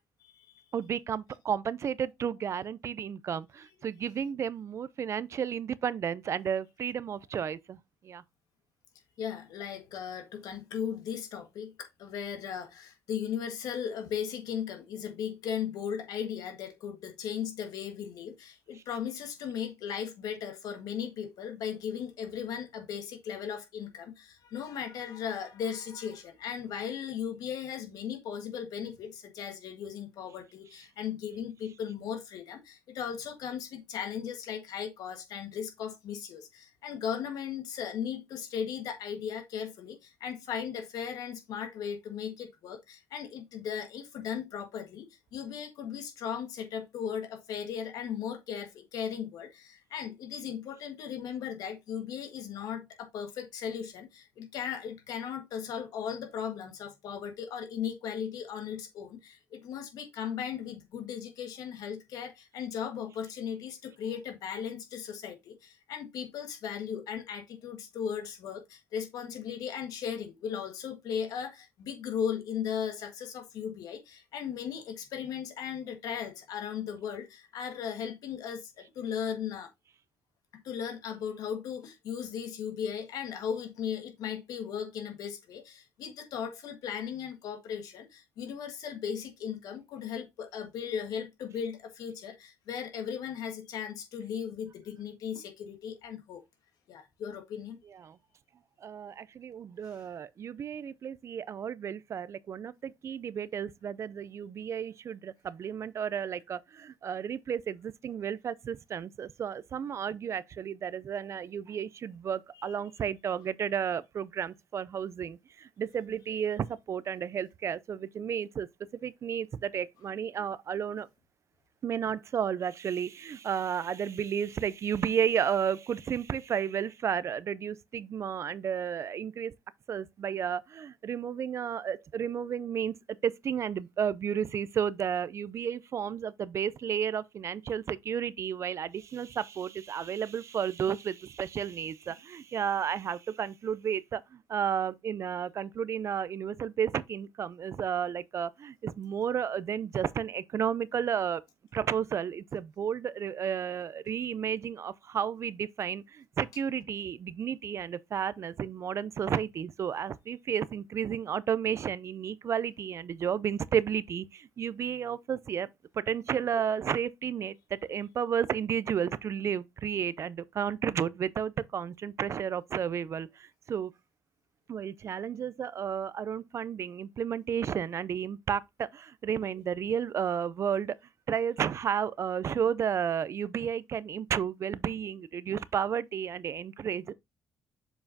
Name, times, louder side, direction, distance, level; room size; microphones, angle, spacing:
voice 1, 0.2-0.7 9.2-79.7 80.5-96.4 96.9-97.8 99.8-100.0, left 8 dB, 75° left, 1.5 m, -37 dB
voice 2, 0.7-7.8 8.0-8.2 97.9-98.2 98.8-121.1 121.8-129.5 129.9-132.9 133.2-151.4 151.7-165.7 165.9-173.9 174.7-181.0 181.3-187.1, right 8 dB, 50° right, 0.5 m, -32 dB
7.1 x 5.4 x 2.7 m
cardioid pair, 95°, 6 cm